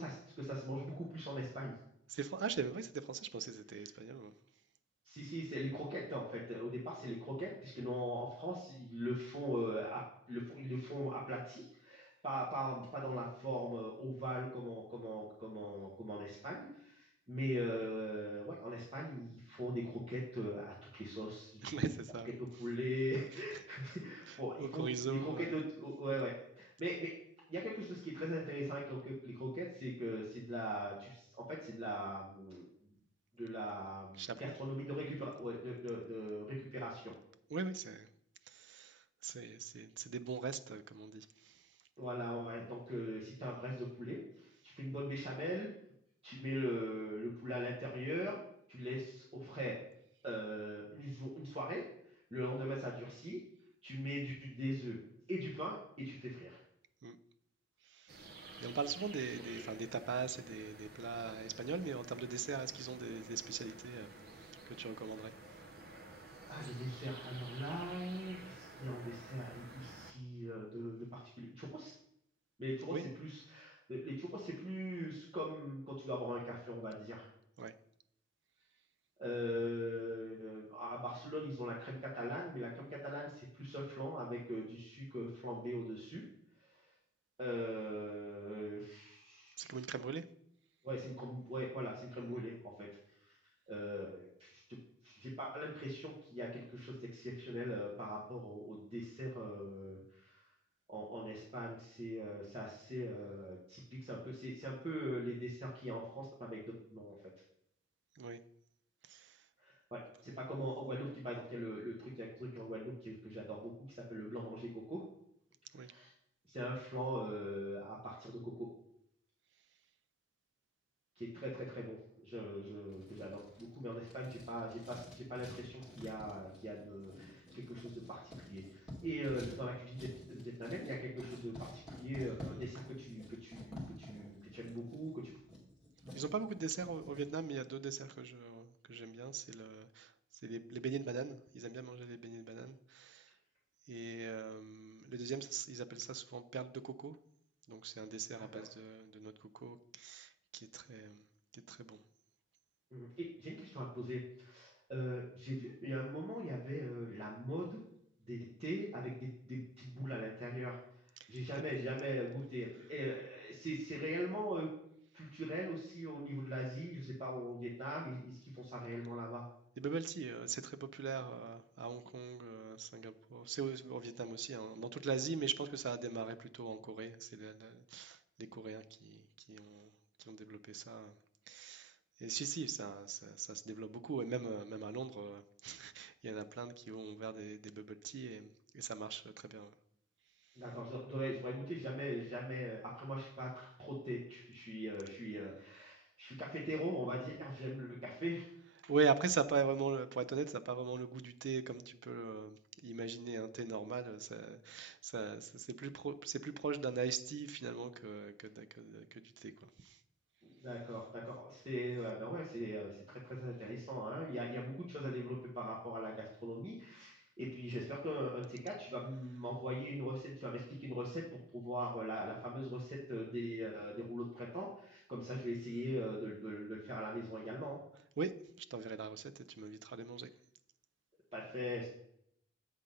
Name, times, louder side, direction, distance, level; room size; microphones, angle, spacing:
voice 1, 0.0-1.8 5.0-21.7 22.6-27.1 27.5-32.7 33.4-37.1 42.0-45.7 46.2-48.4 48.7-49.8 50.2-51.9 52.3-53.4 53.8-55.0 55.3-56.6 66.4-71.9 72.6-77.3 79.2-86.2 86.6-86.8 87.4-89.7 90.8-92.9 93.2-93.3 93.7-94.8 95.0-100.4 100.9-107.1 109.6-115.0 115.7-116.1 116.5-118.7 121.2-135.3 148.4-148.6 152.9-157.8 158.3-160.8 161.3-164.7 165.1-169.4 190.5-198.5 210.4-221.3 221.5-227.8 231.3-231.9, equal, 30° right, 1.3 m, -42 dB
voice 2, 2.1-4.3 21.6-22.3 23.3-23.6 24.3-25.6 34.2-34.5 37.5-38.1 38.5-41.6 57.0-57.2 57.9-58.3 58.6-64.1 64.4-65.3 72.9-73.1 77.6-77.7 89.6-90.2 92.3-92.4 108.2-108.4 109.0-109.4 110.3-110.4 115.7-115.9 124.2-124.3 136.1-140.1 140.4-143.3 143.9-147.2 147.7-151.2 151.5-152.0 161.2-161.6 169.8-179.9 180.2-181.1 181.5-188.5 188.7-189.7 198.8-210.0 228.2-230.3, right 5 dB, 75° right, 0.4 m, -41 dB
sound 1, 58.1-70.1, right 2 dB, 55° right, 0.7 m, -53 dB
Writing, 122.9-137.2, left 1 dB, 5° right, 2.0 m, -52 dB
7.9 x 3.8 x 5.4 m
head